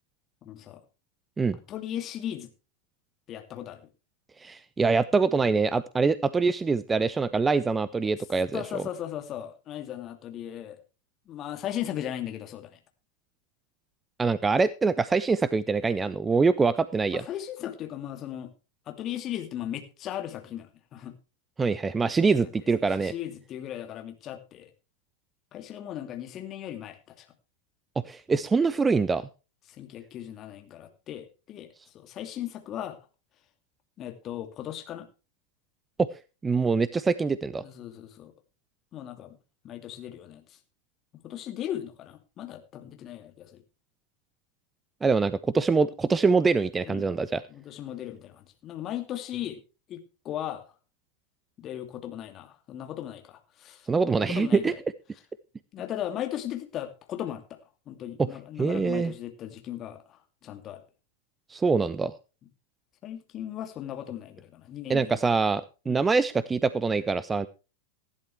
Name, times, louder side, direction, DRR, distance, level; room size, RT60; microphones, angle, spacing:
voice 1, 0.4-0.8 1.7-2.5 3.3-3.8 8.5-10.8 11.3-12.8 17.1-18.5 18.9-21.2 22.0-22.5 23.0-24.7 25.5-27.3 29.8-31.7 31.9-33.0 34.0-35.1 37.6-38.3 38.9-39.4 39.6-40.4 41.1-43.6 46.9-47.0 47.5-49.6 49.9-50.6 51.6-53.9 54.1-54.8 55.7-57.6 57.9-60.8 63.0-65.2 65.9-66.0, left 11 dB, 30° left, 6 dB, 2.6 m, -37 dB
voice 2, 4.4-8.8 14.2-17.2 21.6-23.1 28.1-29.3 36.0-36.1 36.4-37.6 45.0-47.4 53.9-54.7 58.2-58.3 58.6-59.1 61.5-62.1 64.9-67.5, right 4 dB, 15° right, 18 dB, 0.6 m, -24 dB
15.5 x 11.0 x 3.3 m, 0.32 s
figure-of-eight pair, 90°, 0 cm